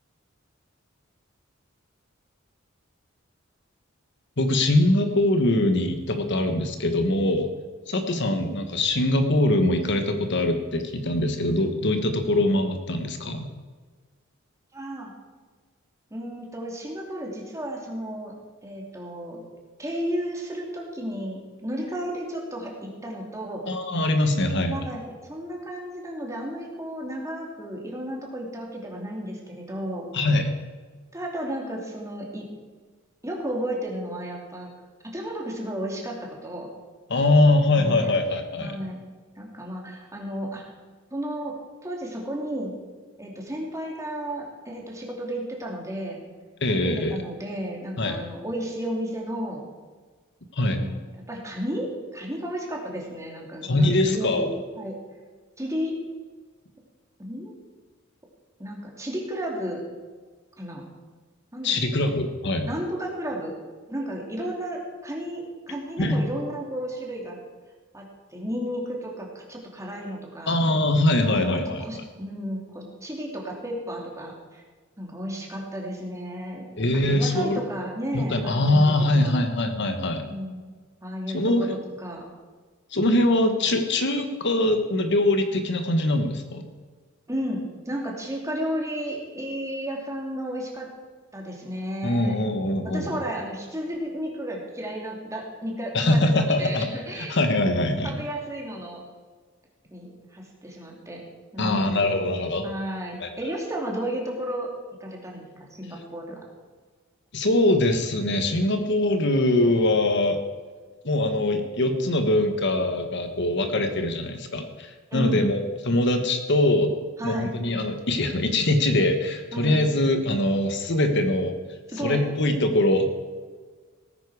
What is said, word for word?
僕、シンガポールに行ったことあるんですけども、サットさん、なんかシンガポールも行かれたことあるって聞いたんですけど、どう、どういったところを回ったんですか？うーんと、シンガポール、実はその、えっと、経由するときに乗り換えでちょっとは行ったのと、ああー、ありますね。はいはい。はい、そんな感じなので、あんまりこう、長くいろんなとこ行ったわけではないんですけれど、はい。ただなんかその、い、よく覚えてるのは、やっぱ、食べ物がすごい美味しかったこと。ああ、はいはいはいで、はいはい。はい。なんかまあ、あの、あ、その、当時そこに、えっと、先輩が、えっと、仕事で行ってたので、ええ、住んでたのえで、なんえ、はい。かあの、美味しいお店の、はい。やっぱりカニカニが美味しかったですね。なんか、カニですか？料理。はい。チリ、んなんか、チリクラブかな、なんだっけ。チリクラブ。はい。なんとかクラブ。なんか、いろんな、カニ、カニでもいろんなこう種類があって、ニンニクとか、かちょっと辛いのとか、ああ、はいはいはいはいあと、こし、はい。うん、こチリとかペッパーとか、なんか美味しかったですね。あと、ええ、そう、屋台とかね、のあったりとああ、はいか、はいはいはいはい。うん、ああいうその、ところとか、その辺は中、中華の料理的な感じなんですか？うん、なんか中華料理屋さんが美味しかったですうんうんね。私ほら、あの、うんうんうん。羊肉が嫌いな、だ、苦、苦手なので はいはいはいはい。食べやすいののに走ってしまって。うああ、なるん。ほど、なるほど。はい。え、よしさんはどういうところ行かれたんですか、シンガポールは？そうですね。シンガポールは、もうあの、よっつの文化がこう分かれてるじゃないですか。なので、うん。もう友達と、もうはい。本当にあの、いあの一日で、とりあえうん。ず、あの、すべての、それっすごい。ぽいところ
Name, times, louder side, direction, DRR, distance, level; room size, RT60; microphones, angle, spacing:
voice 1, 4.4-7.5 7.9-13.5 23.7-24.7 30.1-30.5 37.1-38.7 46.6-47.2 48.0-48.2 50.5-50.8 53.6-54.5 61.6-62.7 66.0-66.3 70.5-72.0 76.8-77.6 78.1-80.2 81.3-81.8 82.9-86.7 92.0-93.2 95.9-96.9 97.2-98.2 101.6-102.7 103.2-103.3 107.3-110.4 111.0-116.9 117.2-121.5 122.0-123.1, left 1 dB, 60° left, 6 dB, 1.3 m, -23 dB
voice 2, 14.7-15.1 16.1-18.3 18.6-19.4 19.8-23.6 24.7-30.1 31.1-32.5 33.2-34.7 35.0-36.7 37.7-38.1 38.6-39.0 39.4-40.6 41.1-42.7 43.2-46.2 46.8-49.7 50.7-51.0 51.3-54.5 54.8-55.0 55.6-56.0 57.2-57.5 58.6-59.8 60.6-60.8 61.5-61.8 62.7-63.5 63.9-67.4 67.9-68.1 68.3-70.6 71.3-71.4 71.8-74.6 75.0-76.7 76.9-79.4 80.0-80.6 81.0-82.2 87.3-90.9 91.3-92.3 92.9-97.4 98.0-99.0 99.9-101.2 101.5-102.3 102.6-104.7 105.0-106.4 115.1-115.5 117.2-117.5 119.5-119.8 121.9-122.2, equal, 15° right, -1 dB, 2.8 m, -33 dB
18.0 x 9.7 x 4.8 m, 1.4 s
head